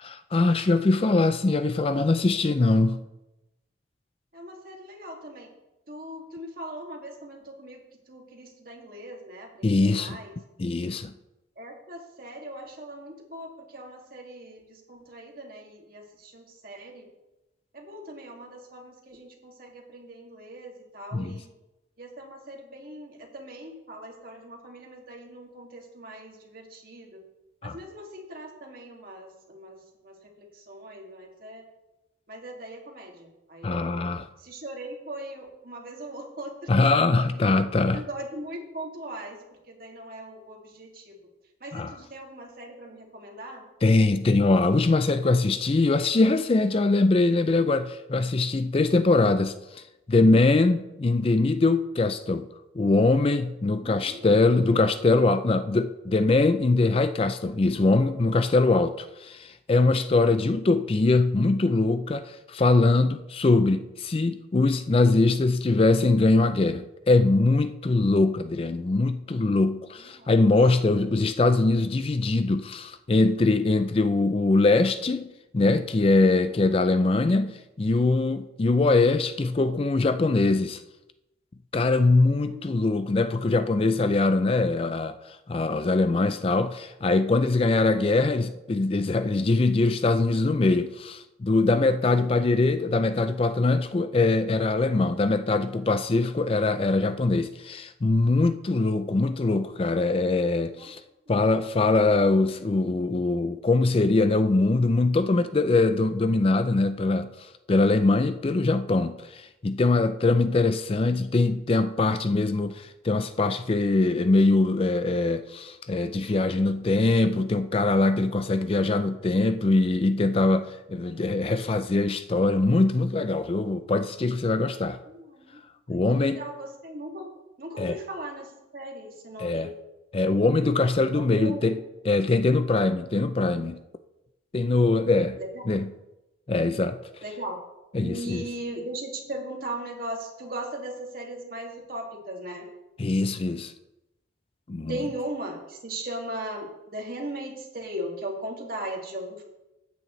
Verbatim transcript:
Ah, acho que já ouvi falar, sim, já ouvi falar, mas não assisti, não. É uma série legal também. Tu, tu me falou uma vez, comentou comigo que tu queria estudar inglês, né? Aprender Isso, mais. isso. Essa série eu acho ela muito boa, porque é uma série descontraída, né? E, e assistindo série é bom também, é uma das formas que a gente consegue aprender inglês e tal. Isso. E, e essa é uma série bem. É, também fala a história de uma família, mas daí num contexto mais divertido. Mas Ah, mesmo assim traz também umas, umas, umas reflexões, mas é, mas é daí é comédia. Aí, ah, se chorei foi uma vez ou outra, ah, tá, tá. episódios muito pontuais, porque daí não é o objetivo. Mas e tu, tu Ah, tem alguma série para me recomendar? tem, tem, ó, a última série que eu assisti, eu assisti recente, ó, lembrei, lembrei agora. Eu assisti três temporadas. The Man in the Middle Castle. O Homem no Castelo, do Castelo Alto. Não, The, The Man in the High Castle. Isso, o Homem no Castelo Alto. É uma história de utopia muito louca, falando sobre se os nazistas tivessem ganho a guerra. É muito louco, Adriane, muito louco. Aí mostra os os Estados Unidos dividido entre, entre o, o leste, né, que é, que é da Alemanha, e o, e o oeste, que ficou com os japoneses. Cara, muito louco, né? Porque os japoneses se aliaram, né, a- a- aos alemães e tal. Aí, quando eles ganharam a guerra, eles, eles, eles dividiram os Estados Unidos no meio. Do, da metade para a direita, da metade para o Atlântico, é, era alemão. Da metade para o Pacífico, era, era japonês. Muito louco, muito louco, cara. É, fala fala os- o, o- o- como seria, né, o mundo, muito totalmente é, do- dominado, né, pela, pela Alemanha e pelo Japão. E tem uma trama interessante, tem, tem a parte mesmo, tem umas partes que é meio é, é, é, de viagem no tempo, tem um cara lá que ele consegue viajar no tempo e, e tentar é, refazer a história. Muito, muito legal, viu? Pode assistir que você vai gostar. O Que Homem legal, gostei. Nunca, nunca ouvi é, falar nessa série, esse nome. é O Homem do Castelo do Vou Meio. colocar. Tem, é, tem, tem no Prime, tem no Prime. Tem no. É, Legal, né? É, exato. legal. É isso, isso. E deixa eu te perguntar um negócio. Tu gosta dessas séries mais utópicas, né? Isso, isso. Tem Muito. uma que se chama The Handmaid's Tale, que é o Conto da Aia. Tu já ouviu?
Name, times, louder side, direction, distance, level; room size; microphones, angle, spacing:
voice 1, 0.0-3.0 9.6-10.2 10.6-11.1 21.1-21.4 27.6-27.8 33.6-34.3 36.7-38.0 41.7-41.9 43.8-52.5 52.8-75.3 75.5-80.8 81.7-101.0 101.3-125.0 125.9-126.4 127.8-128.0 129.4-129.7 130.1-131.8 132.1-133.8 134.5-135.4 135.7-135.9 136.5-137.0 137.9-138.4 143.0-143.7 144.7-145.0, left 3 dB, 30° left, 0.4 m, -22 dB
voice 2, 4.3-5.5 5.9-7.8 8.1-10.4 11.6-17.1 17.7-21.5 22.0-27.2 27.6-31.6 32.3-34.0 34.4-36.8 37.3-39.4 39.7-41.2 41.6-43.6 53.8-54.3 67.9-68.1 70.0-70.3 70.9-71.0 82.3-83.0 100.7-100.9 101.3-101.5 125.0-125.6 125.9-127.3 127.6-129.7 131.1-131.7 135.4-135.8 137.2-137.6 138.0-142.6 144.9-149.4, right 1 dB, 50° right, 2.2 m, -39 dB
13.5 x 9.3 x 3.2 m
head